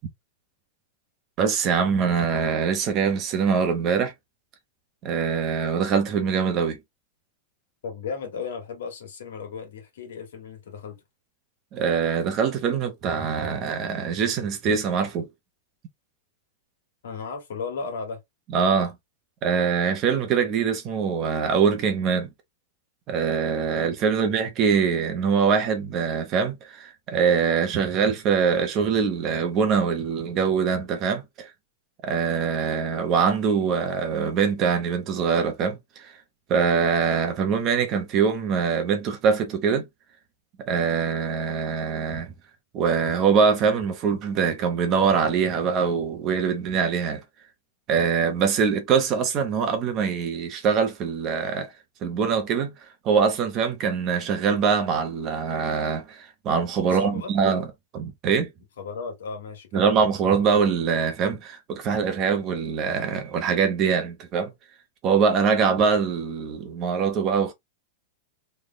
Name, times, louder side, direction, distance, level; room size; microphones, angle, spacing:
voice 1, 1.4-4.1 5.0-6.8 11.7-15.3 18.5-18.9 19.4-22.3 23.1-31.5 32.0-36.1 36.5-39.9 40.7-42.3 42.7-47.2 47.9-51.7 52.0-52.7 53.0-57.7 57.9-58.5 59.7-64.5 65.0-67.5, right 6 dB, 25° right, 0.7 m, -23 dB
voice 2, 7.8-11.0 17.0-18.2 23.6-24.3 56.8-57.3 58.8-59.9, left 5 dB, 85° left, 1.4 m, -35 dB
3.2 x 2.2 x 3.7 m
supercardioid pair, 175°, 0 cm